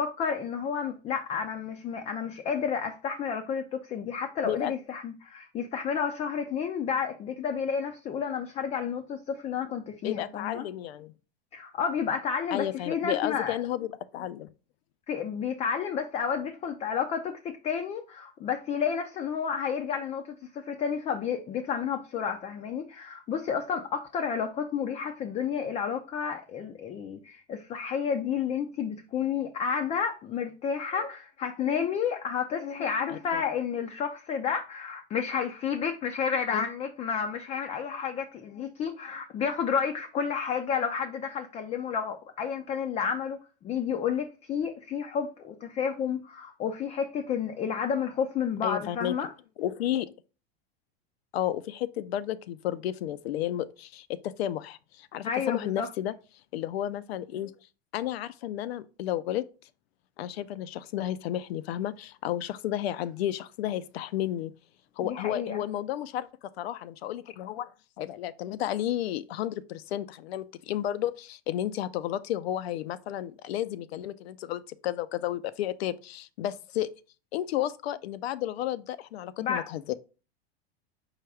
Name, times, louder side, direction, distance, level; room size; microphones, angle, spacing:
voice 1, 0.0-10.7 11.5-13.6 15.1-49.3 55.2-55.9 65.0-65.6 79.4-79.6, left 7 dB, 20° left, 0.3 m, -31 dB
voice 2, 10.0-11.1 12.5-13.9 14.1-14.5 33.1-33.4 48.6-49.2 49.6-50.1 51.3-56.1 56.5-57.5 57.9-59.4 60.2-64.5 65.0-67.7 68.0-76.9 77.3-79.9, left 12 dB, 85° left, 0.5 m, -32 dB
4.8 x 2.2 x 4.6 m
supercardioid pair, 120°, 30 cm